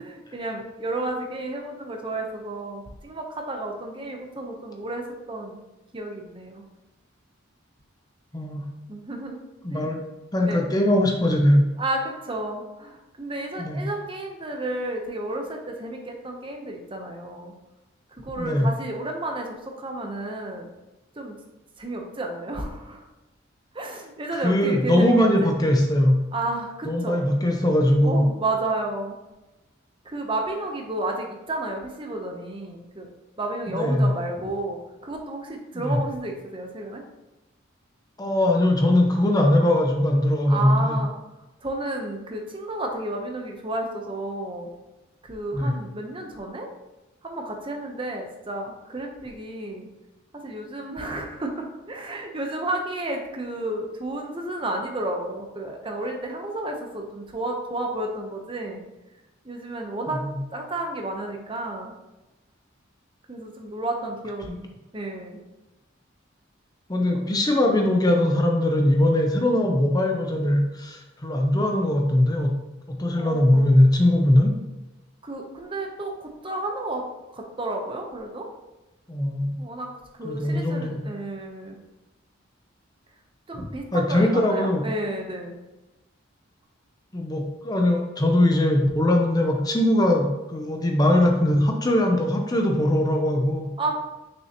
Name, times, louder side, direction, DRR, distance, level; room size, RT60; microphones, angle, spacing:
voice 1, 0.0-5.6 5.9-6.6 8.9-9.4 9.7-9.9 10.5-10.6 11.8-17.5 18.2-20.7 21.2-21.3 21.8-23.0 23.7-25.5 26.3-27.2 28.0-29.2 30.0-33.1 33.4-37.0 40.5-41.1 41.6-44.7 45.2-46.7 47.2-49.9 50.3-58.8 59.4-60.2 60.5-61.9 63.3-65.4 67.1-67.2 73.1-73.6 75.2-77.0 77.3-78.5 79.6-79.9 80.2-81.8 83.5-85.5 93.8-93.9, right 2 dB, 25° right, 2 dB, 0.8 m, -32 dB
voice 2, 9.6-10.0 10.3-11.7 13.6-13.8 18.4-18.7 24.3-26.2 26.9-28.3 33.7-34.2 35.7-36.0 38.2-41.0 45.5-45.8 60.1-60.4 64.5-64.6 66.9-72.6 72.9-74.5 79.1-79.6 80.2-81.0 83.6-84.8 87.1-93.7, left 1 dB, 20° left, 2 dB, 0.7 m, -21 dB
6.2 x 6.1 x 2.9 m, 1.0 s
head